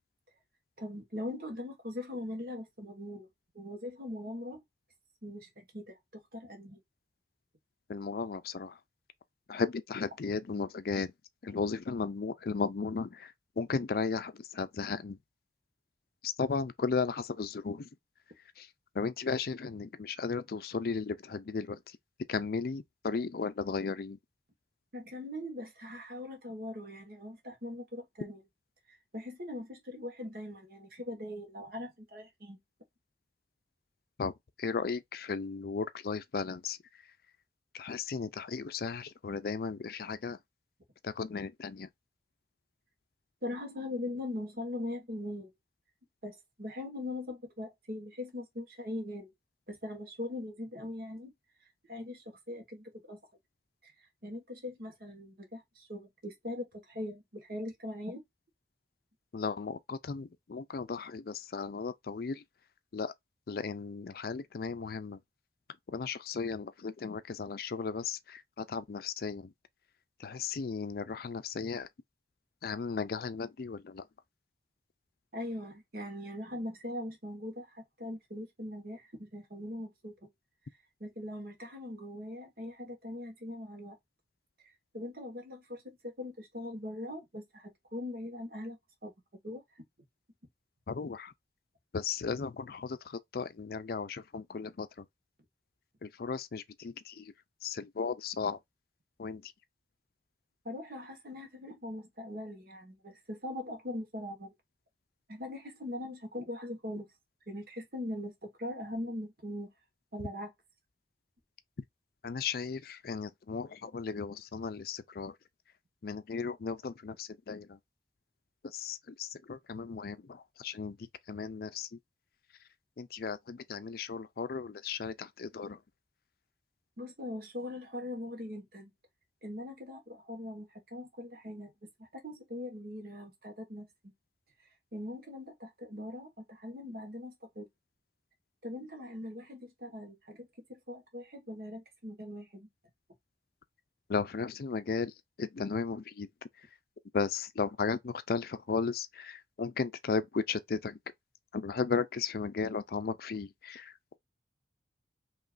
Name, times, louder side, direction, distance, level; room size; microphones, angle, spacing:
voice 1, 0.8-3.3 3.5-4.6 5.2-6.8 24.9-28.4 28.9-32.6 43.4-45.5 46.2-49.3 49.7-51.3 51.9-53.2 53.8-53.9 54.2-58.2 75.3-80.3 81.0-84.0 84.9-89.1 89.4-89.6 100.6-104.5 105.3-107.1 107.5-109.7 110.1-110.5 127.0-128.9 129.4-131.7 132.0-134.1 134.9-137.7 138.6-142.7, left 1 dB, 55° right, 1.5 m, -41 dB
voice 2, 7.9-8.8 9.5-11.1 11.4-15.2 16.2-17.9 18.6-18.7 18.9-21.8 22.3-24.2 34.2-34.3 34.6-36.8 37.7-40.4 41.0-41.9 59.3-62.4 62.9-63.1 63.5-65.2 65.9-69.5 70.2-71.9 72.6-74.0 90.9-91.3 91.9-95.0 96.0-97.3 97.6-98.6 99.2-99.5 112.2-115.3 116.0-117.8 118.6-121.0 121.3-121.9 123.0-125.8 144.1-145.1 145.4-146.3 147.1-151.0 151.5-154.2, left 5 dB, 60° left, 0.4 m, -35 dB
5.0 x 3.1 x 2.5 m
head